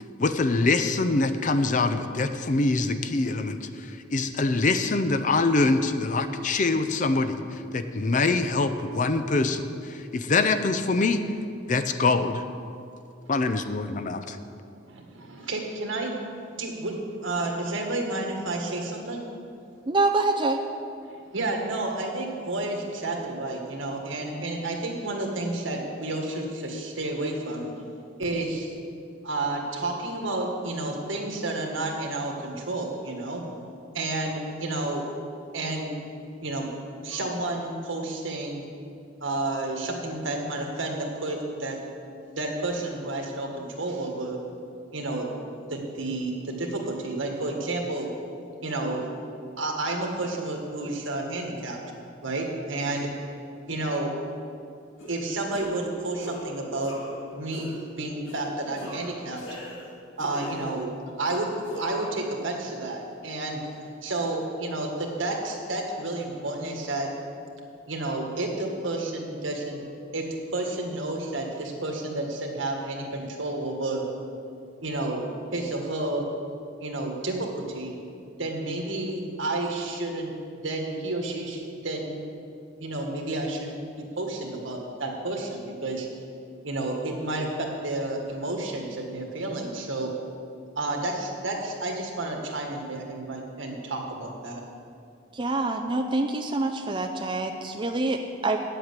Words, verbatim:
with the lesson that comes out of it. That for me is the key element, is a lesson that I learned that I could share with somebody that may help one person. If that happens for me, that's gold. My name is Roy and I'm out. Okay, can I, do, would, uh, does anybody mind if I say something? No, go ahead, Jay. Yeah, no, I think Roy is exactly right, you know, and, and I think one of the things that we also just stay away from is uh, talking about, you know, things that are not in our control, you know, and, you know, and, you know, someone posting uh, something that might offend the person, that, that person who has no control over, you know, the, the, the difficulty. Like, for example, you know, I'm a person who's uh, handicapped, right? And, you know, if somebody were to post something about me being the fact that I'm handicapped, uh, you know, I would I would take offense to that. And so, you know, the, that's that's really important, is that, you know, if the person doesn't, if the person knows that this person doesn't have any control over, you know, his or her, you know, difficulty, then maybe I shouldn't, then he or she, should, then, you know, maybe I shouldn't be posting about that person, because, you know, it might affect their emotions and their feelings. So uh, that's, that's, I just want to chime in there and, and talk about that. Yeah, no, thank you so much for that, Jay. It's really, I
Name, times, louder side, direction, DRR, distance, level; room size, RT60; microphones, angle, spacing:
voice 1, 0.2-3.6 4.1-7.4 7.7-9.7 10.1-11.2 11.7-12.4 13.3-14.4, left 3 dB, 40° left, 10 dB, 0.5 m, -24 dB
voice 2, 14.8-16.1 16.6-17.0 17.2-19.2 21.3-27.7 28.2-28.7 29.2-33.4 33.9-35.0 35.5-36.0 36.4-36.7 37.0-38.6 39.2-41.8 42.4-44.4 44.9-45.3 45.7-48.1 48.6-49.1 49.6-51.8 52.2-53.1 53.7-54.1 55.1-56.9 57.3-57.7 58.0-59.4 60.2-60.9 61.2-61.5 61.7-63.6 64.0-67.1 67.9-69.8 70.1-70.2 70.5-74.0 74.8-76.2 76.8-78.0 78.4-80.3 80.6-82.2 82.8-83.8 84.2-86.1 86.6-90.1 90.8-94.6, right 2 dB, 80° right, 1 dB, 1.8 m, -30 dB
voice 3, 19.9-20.6 95.3-98.6, right 2 dB, 25° right, 3 dB, 0.5 m, -26 dB
sound 1, 55.0-55.2 55.5-55.9 56.2-56.5 56.8-57.2 57.5-57.8 58.3-58.4 58.7-59.9 60.2-60.8 61.2-62.2, equal, 75° left, 2.2 m, -39 dB
9.0 x 7.9 x 8.2 m, 2.5 s
head